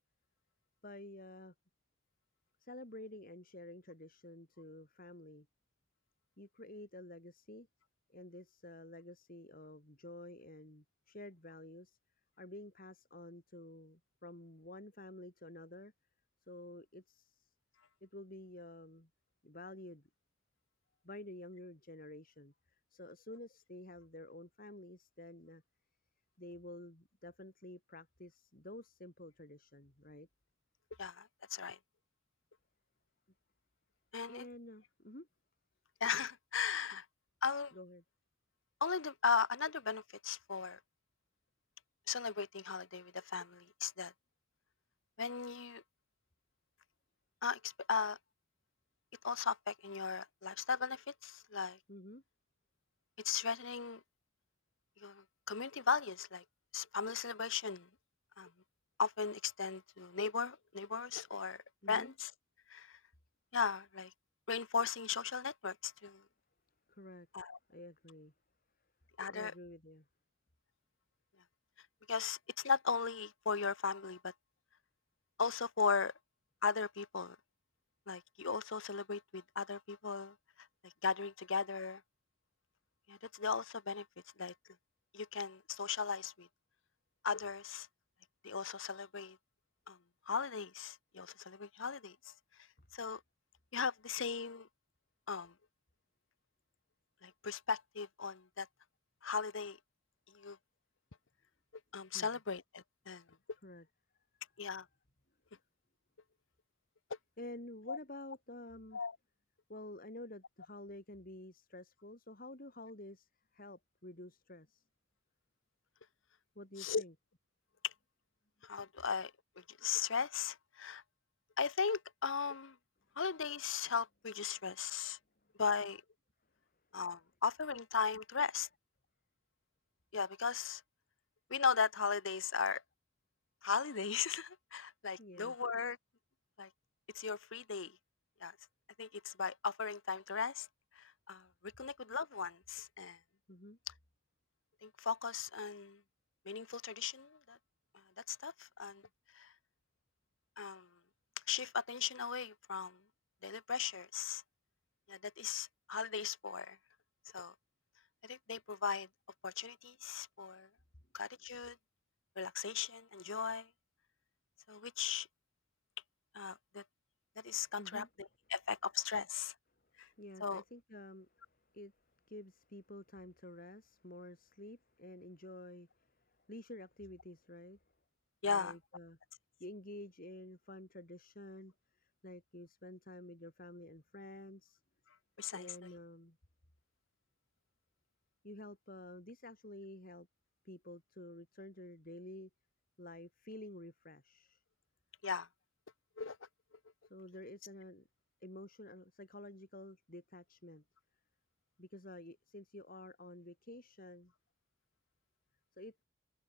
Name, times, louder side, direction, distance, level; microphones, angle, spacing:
voice 1, 0.8-1.5 2.6-5.5 6.4-7.7 8.1-12.0 12.4-15.9 16.5-17.5 18.0-19.1 19.4-20.0 21.0-22.5 22.9-25.6 26.4-30.3 34.3-35.3 36.9-37.0 37.7-38.0 51.9-52.2 61.8-62.1 66.9-67.3 67.7-68.3 69.3-70.1 92.8-92.9 102.1-102.3 103.6-103.9 107.4-109.0 109.7-114.8 116.6-117.1 135.2-135.5 143.5-143.8 167.8-168.1 170.2-171.4 171.7-171.9 172.3-176.1 176.5-177.8 178.5-179.2 179.6-184.8 185.5-186.4 188.4-190.3 190.7-192.5 193.0-194.6 197.1-198.1 198.4-200.8 201.8-204.3 205.8-206.0, left 1 dB, 45° left, 3.7 m, -51 dB
voice 2, 31.0-31.8 34.1-34.4 36.0-37.0 37.4-37.7 38.8-40.8 42.1-44.1 45.2-45.8 47.4-48.2 49.2-51.8 53.2-54.0 55.0-56.4 56.7-57.9 58.4-58.5 59.0-61.6 61.9-62.3 62.7-63.0 63.5-64.1 64.5-66.2 67.3-67.6 69.2-69.5 72.1-74.3 75.4-76.1 76.6-77.4 78.1-80.3 80.8-82.0 83.1-84.1 84.4-84.5 85.1-86.5 87.2-87.9 88.4-89.4 89.9-90.0 90.3-92.3 92.9-93.2 93.7-94.7 95.3-95.5 97.2-98.7 99.2-99.8 100.3-100.6 101.9-103.2 104.6-104.8 107.9-108.0 108.9-109.1 116.8-117.0 117.8-117.9 118.6-121.0 121.6-122.8 123.2-125.2 125.6-126.0 126.9-128.7 130.1-130.8 131.5-132.8 133.6-136.0 136.6-136.7 137.1-137.9 138.4-138.5 139.0-140.7 141.0-143.2 144.8-146.0 146.5-147.6 148.3-149.0 149.4-149.5 150.6-150.9 151.5-153.0 153.4-154.4 155.1-156.8 157.3-157.5 158.2-159.1 159.4-160.7 161.1-161.8 162.4-163.7 164.7-165.3 166.3-166.8 167.4-169.5 170.0-170.1 170.4-170.6 178.4-178.7 185.4-185.9 195.2-195.5 196.2-196.4, left 6 dB, 70° left, 0.9 m, -37 dB
head